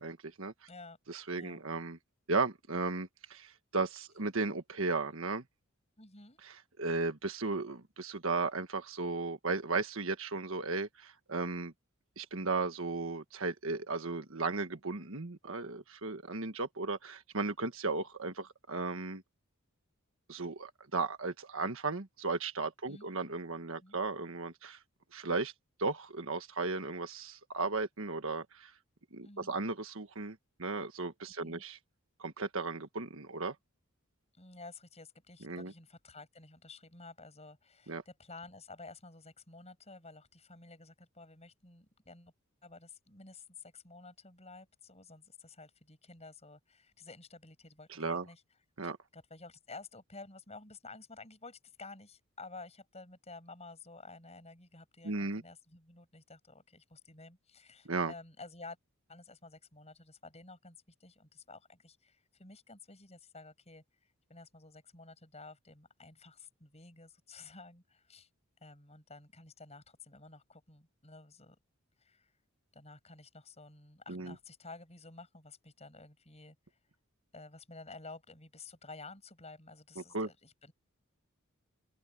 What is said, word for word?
eigentlich, ne? Ja, Deswegen, ja. ähm, ja, ähm, das mit den Au-pair, ne? Mhm. Äh, bist du bist du da einfach so wei weißt du jetzt schon so: „Ey, ähm, ich bin da so Zeit äh, also lange gebunden, äh, für an den Job?“ Oder ich meine, du könntest ja auch einfach, ähm, so da als Anfang, so als Startpunkt Mhm. und dann irgendwann, ja Mhm. klar, irgendwann vielleicht doch in Australien irgendwas arbeiten oder, hm, was Mhm. anderes suchen, ne? So, bist ja Mhm. nicht komplett daran gebunden, oder? Hm, ja, ist richtig. Es gibt nicht Mhm, wirklich 'n Vertrag, den ich unterschrieben habe. Also, ja, der Plan ist aber erst mal so sechs Monate, weil auch die Familie gesagt hat: „Boah, wir möchten gerne noch aber das mindestens sechs Monate bleibt so, sonst ist das halt für die Kinder so diese Instabilität wollten die halt klar. nicht.“ Ja, Grad weil ich auch das erste Au-pair bin, was mir auch 'n bisschen Angst macht. Eigentlich wollte ich das gar nicht, aber ich habe dann mit der Mama so eine Energie gehabt direkt nach mhm, den ersten fünf Minuten. Ich dachte: „Okay, ich muss die nehmen.“ ja, Ähm, also ja, waren es erst mal sechs Monate. Das war denen auch ganz wichtig und das war auch eigentlich für mich ganz wichtig, dass ich sage: „Okay, ich bin erst mal so sechs Monate da auf dem einfachsten Wege sozusagen, ähm, und dann kann ich danach trotzdem immer noch gucken, ne, so danach kann ich noch so 'n mhm, achtundachtzig-Tage-Visum machen, was mich dann irgendwie äh, was mir dann erlaubt, irgendwie bis zu drei Jahren zu bleiben. Also, oh das ist cool. äh, ich bin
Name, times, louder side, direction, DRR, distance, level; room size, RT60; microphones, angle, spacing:
voice 1, 0.0-0.5 1.1-2.0 2.3-5.4 6.4-11.7 12.2-19.2 20.3-24.8 25.1-25.5 25.8-28.7 29.1-31.8 32.2-33.5 35.4-35.7 37.9-38.0 47.9-48.2 48.8-49.0 55.0-55.4 57.8-58.1 74.1-74.3 80.1-80.3, right 3 dB, 65° right, 1.5 m, -35 dB
voice 2, 0.7-1.0 1.4-1.6 6.0-6.4 22.9-23.1 23.8-24.0 29.2-29.6 31.4-31.6 34.3-42.3 42.6-48.4 48.8-58.8 59.1-68.3 68.6-71.6 72.0-72.4 72.7-76.8 77.3-80.7, left 3 dB, 30° left, 7.3 m, -52 dB
open air
head